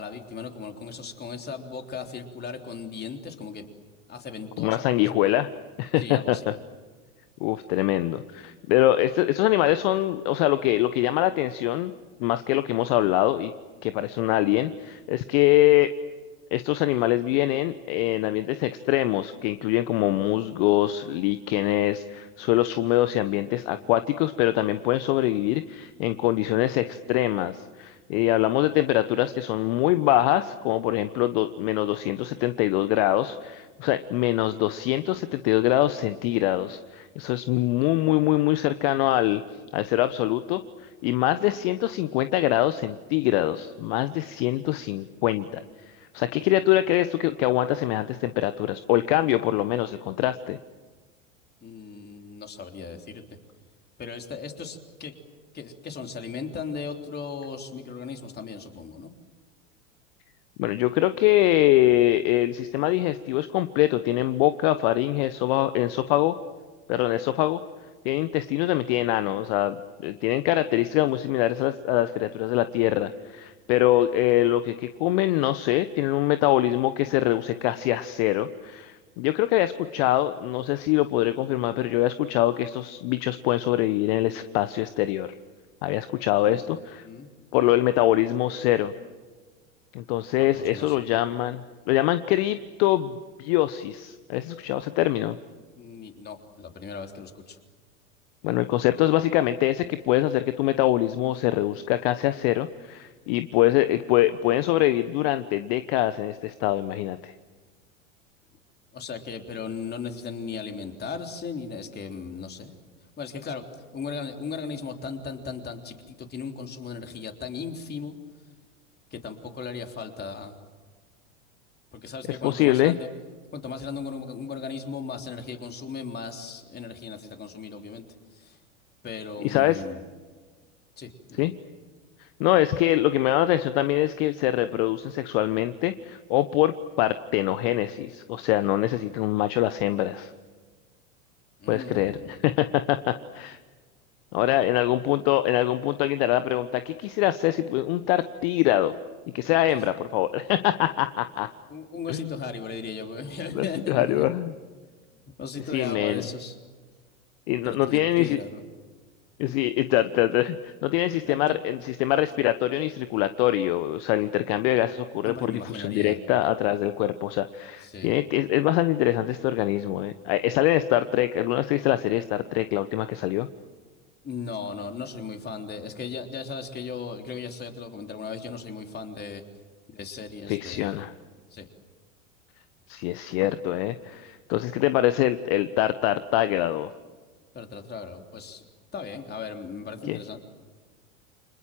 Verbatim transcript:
la víctima, ¿no? Como con, esos, con esa boca circular con dientes, como que hace ventosa. Como una sanguijuela. Sí, algo así. Uf, tremendo. Pero este, estos animales son, o sea, lo que, lo que llama la atención, más que lo que hemos hablado y que parece un alien, es que estos animales viven en ambientes extremos, que incluyen como musgos, líquenes, suelos húmedos y ambientes acuáticos, pero también pueden sobrevivir en condiciones extremas. Y hablamos de temperaturas que son muy bajas, como por ejemplo do, menos doscientos setenta y dos grados, o sea, menos doscientos setenta y dos grados centígrados. Eso es muy, muy, muy, muy cercano al, al cero absoluto. Y más de ciento cincuenta grados centígrados, más de ciento cincuenta. O sea, ¿qué criatura crees tú que, que aguanta semejantes temperaturas? O el cambio, por lo menos, el contraste. Mm, no sabría decirte. Pero este, estos, ¿qué, qué, qué son? ¿Se alimentan de otros microorganismos también, supongo, no? Bueno, yo creo que el sistema digestivo es completo. Tienen boca, faringe, esófago, esófago, perdón, esófago. Tienen intestinos, también tienen ano, o sea, tienen características muy similares a las, a las criaturas de la Tierra. Pero eh, lo que, que comen, no sé, tienen un metabolismo que se reduce casi a cero. Yo creo que había escuchado, no sé si lo podré confirmar, pero yo había escuchado que estos bichos pueden sobrevivir en el espacio exterior. Había escuchado esto, por lo del metabolismo cero. Entonces, eso lo llaman, lo llaman criptobiosis. ¿Habías escuchado ese término? No, la primera vez que lo escucho. Bueno, el concepto es básicamente ese, que puedes hacer que tu metabolismo se reduzca casi a cero y puedes, puede, pueden sobrevivir durante décadas en este estado, imagínate. O sea que, pero no necesitan ni alimentarse, ni es que, no sé. Bueno, es que claro, un, un organismo tan, tan, tan, tan chiquitito tiene un consumo de energía tan ínfimo que tampoco le haría falta. Porque sabes que es posible. Más grande, cuanto más grande un, un organismo, más energía consume, más energía necesita consumir, obviamente. Pero... ¿Y sabes? Sí. ¿Sí? No, es que lo que me llama la atención también es que se reproducen sexualmente o por partenogénesis. O sea, no necesitan un macho las hembras. ¿Puedes mm. creer? Ahora, en algún punto, en algún punto alguien te hará la pregunta, ¿qué quisiera hacer si tuviera un tartígrado? Y que sea hembra, por favor. un, un osito Haribo, le diría yo. Un osito Haribo. Un osito sí, de esos. Y no, no tiene ni... Sí, ta, ta, ta. No tiene sistema, sistema respiratorio ni circulatorio. O sea, el intercambio de gases ocurre por difusión directa a través del cuerpo. O sea, sí. tiene, es, es bastante interesante este organismo. ¿eh? Sale en Star Trek. ¿Alguna vez viste la serie de Star Trek, la última que salió? No, no, no soy muy fan de... Es que ya, ya sabes que yo, creo que ya, esto ya te lo comenté alguna vez, yo no soy muy fan de, de series. Ficción. De... Sí. Sí, es cierto, ¿eh? Entonces, ¿qué te parece el, el tartartágrado? Tartartágrado, pues... Está bien, a ver, me parece interesante.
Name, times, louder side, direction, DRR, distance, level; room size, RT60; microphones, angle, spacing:
voice 1, 0.0-3.7 4.1-5.1 6.0-6.5 46.3-46.6 51.6-53.2 54.0-55.1 55.5-59.1 86.4-86.7 87.0-87.3 90.4-91.0 95.7-97.6 108.9-112.8 113.2-113.6 113.9-118.1 119.1-120.6 121.9-123.1 123.5-128.0 128.3-128.6 129.0-130.0 131.0-131.4 141.6-142.4 149.5-149.8 151.7-154.3 155.2-156.6 157.6-158.6 159.4-159.7 161.2-161.6 165.2-166.2 167.8-168.1 174.2-179.4 179.9-181.0 181.5-181.7 187.5-188.6 188.9-190.4, left 5 dB, 25° left, 5 dB, 3.5 m, -37 dB
voice 2, 4.6-5.5 5.8-6.5 7.4-11.9 12.2-13.5 13.8-15.9 16.5-39.4 39.7-40.6 41.0-50.6 60.6-66.3 66.9-67.6 68.0-85.3 85.8-87.1 87.5-88.9 89.9-95.4 98.4-107.3 122.4-122.9 129.4-129.8 131.4-131.5 132.4-140.3 141.7-143.6 144.3-148.9 149.3-151.5 152.1-152.3 153.5-154.5 155.7-156.2 157.5-158.4 159.4-173.5 180.5-181.1 182.9-186.9 190.1-190.2, left 15 dB, 50° left, 12 dB, 1.1 m, -24 dB
29.5 x 26.0 x 7.6 m, 1.4 s
figure-of-eight pair, 90°, 39 cm